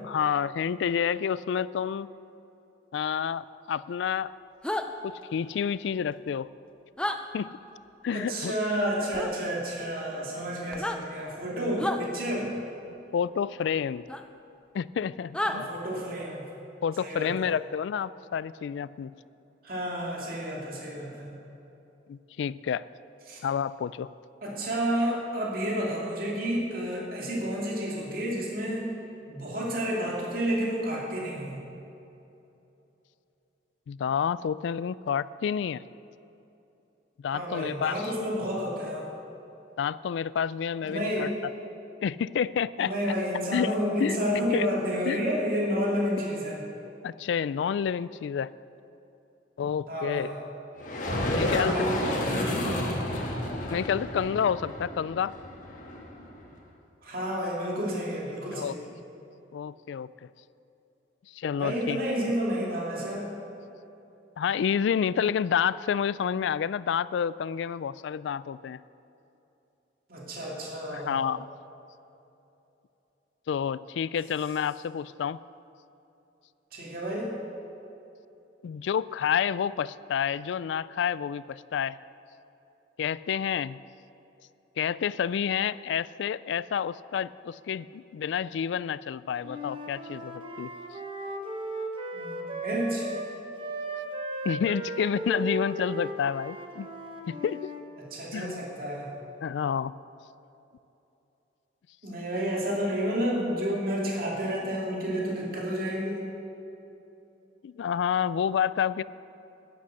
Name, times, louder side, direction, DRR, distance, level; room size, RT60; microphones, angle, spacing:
voice 1, 0.0-2.1 2.9-4.3 5.0-6.5 7.3-7.5 8.0-8.5 13.1-14.0 14.7-15.7 16.8-19.1 22.1-22.9 23.4-24.1 33.9-35.8 37.2-38.0 39.8-41.3 42.0-42.9 43.5-43.7 44.0-44.2 44.5-44.7 45.1-45.2 47.0-48.5 49.6-50.3 51.3-51.9 53.7-55.3 58.5-58.8 59.5-60.1 61.3-62.0 64.4-68.8 70.9-71.5 73.5-75.4 78.6-82.0 83.0-83.8 84.8-90.7 94.4-96.9 97.3-97.7 98.3-98.6 99.4-99.9 107.6-109.0, left 7 dB, 80° left, 18 dB, 0.3 m, -29 dB
sound 1, 4.6-4.9 7.0-7.2 9.1-9.3 10.7-11.0 11.8-12.0 14.1-14.2 15.3-15.6, left 1 dB, 5° left, 0.5 m, -30 dB
voice 2, 8.1-12.5 15.4-16.5 17.0-17.5 19.6-21.3 23.3-23.4 24.4-28.8 29.3-31.6 37.3-39.1 40.8-41.3 42.8-46.6 49.9-50.4 51.0-53.0 57.0-58.9 61.6-63.3 70.1-71.1 76.7-77.3 92.1-93.1 98.0-99.1 102.0-106.2, equal, 50° right, -3 dB, 2.6 m, -30 dB
sound 2, 50.8-56.4, left 1 dB, 45° left, 1.5 m, -31 dB
Wind instrument woodwind instrument, 89.4-93.3 93.5-97.9, right 1 dB, 30° right, 1.0 m, -36 dB
11.5 x 10.0 x 6.4 m, 2.9 s
head